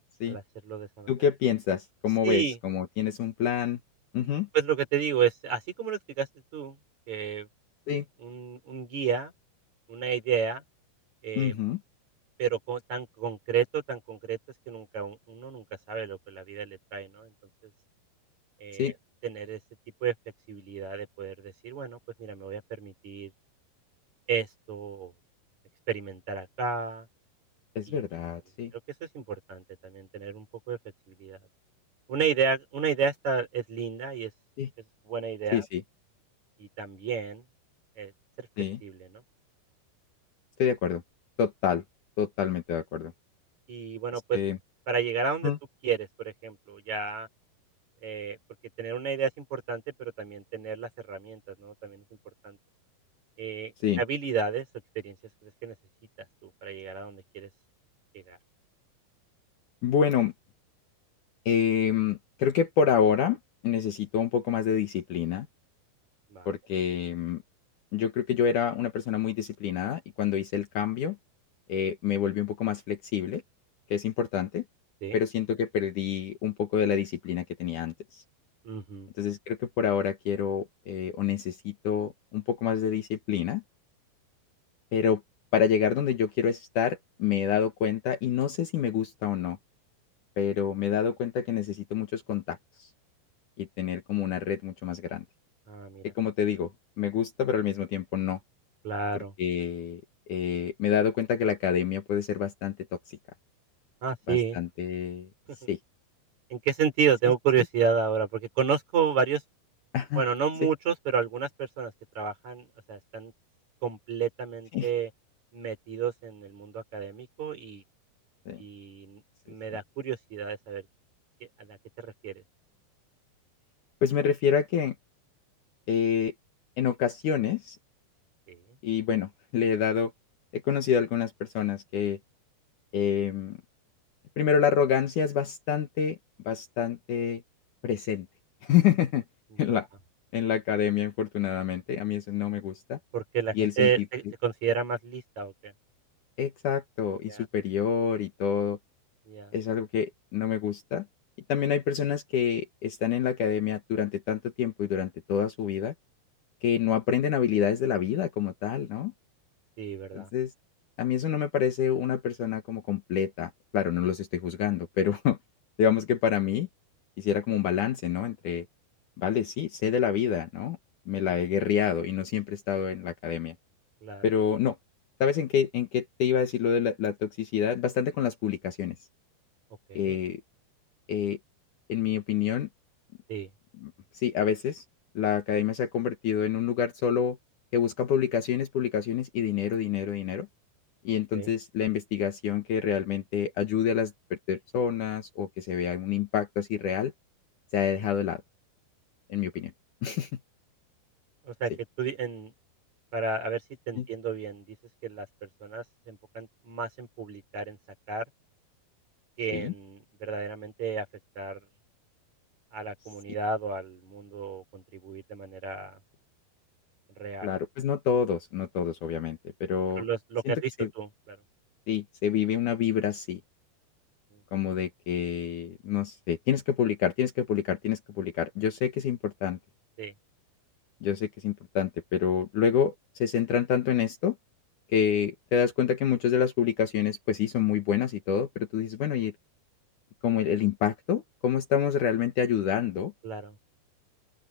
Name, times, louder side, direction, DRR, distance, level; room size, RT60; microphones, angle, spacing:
voice 1, 0.3-1.1 2.2-2.6 4.5-6.3 6.5-6.8 7.1-7.5 8.2-9.3 9.9-10.6 11.2-11.5 12.4-14.4 14.7-17.3 18.6-18.9 19.2-19.6 20.0-20.1 20.5-23.3 24.3-25.1 25.9-27.1 27.9-28.0 29.2-30.8 31.2-31.4 32.1-34.3 35.1-35.7 36.6-37.4 38.0-38.1 38.8-39.2 43.7-44.4 44.9-45.5 45.8-47.3 48.0-48.4 48.8-52.0 52.4-52.6 53.4-53.7 54.0-54.7 55.0-55.2 55.4-55.7 56.4-57.5 58.3-58.4 66.3-66.5 75.0-75.2 78.7-79.1 95.7-96.0 98.8-99.3 104.0-104.6 106.5-109.4 110.2-113.3 113.8-115.1 115.5-117.8 118.6-119.2 119.5-120.8 121.6-122.4 128.5-128.6 139.6-139.8 143.1-145.7 147.3-147.5 149.3-149.5 159.8-160.3 174.0-174.2 179.9-180.2 183.3-183.5 191.3-191.5 201.5-201.7 202.0-202.5 203.1-203.6 203.9-204.7 205.0-205.3 205.6-207.8 208.1-208.2 209.4-211.1 211.4-211.6 212.7-216.0 217.2-217.5 220.0-220.7 221.0-221.4 230.0-230.1 243.2-243.5, right 6 dB, 45° right, 5.3 m, -31 dB
voice 2, 1.1-3.8 4.1-4.5 7.9-8.0 11.4-11.8 18.8-18.9 27.8-28.7 34.6-34.7 35.5-35.8 38.6-38.8 40.6-41.0 41.4-41.8 42.2-43.1 44.3-44.6 45.4-45.6 53.8-54.0 59.8-60.3 61.5-65.5 66.5-67.4 67.9-71.2 71.7-73.4 73.9-74.6 75.1-78.2 79.2-83.6 84.9-85.2 85.5-89.6 90.4-92.9 93.6-95.2 96.2-96.7 97.0-98.4 99.1-100.0 100.3-103.0 104.3-105.3 105.7-105.8 109.9-110.2 114.7-114.9 118.5-118.6 124.0-124.9 125.9-126.3 126.8-127.8 128.8-130.1 130.5-132.2 132.9-133.6 134.4-136.2 136.4-137.4 137.8-138.3 138.6-139.2 139.6-139.9 140.3-143.0 143.5-143.9 146.4-148.8 149.5-151.1 151.5-155.9 156.6-159.1 160.1-160.5 161.0-165.4 165.8-166.7 167.2-168.7 169.2-170.8 171.1-173.6 174.2-174.8 175.2-179.0 180.0-180.4 181.1-181.4 181.9-182.7 183.8-183.9 184.2-184.8 185.2-187.4 187.7-190.5 191.0-197.1 197.7-198.4 199.3-199.7 200.0-200.3 204.0-204.1 209.5-209.7 217.4-220.0 220.4-220.9 221.9-223.4 224.5-229.6 231.0-232.9 233.2-234.4 234.9-239.3 240.2-243.1, left 8 dB, 60° left, 2.5 m, -27 dB
open air
omnidirectional pair, 4.6 m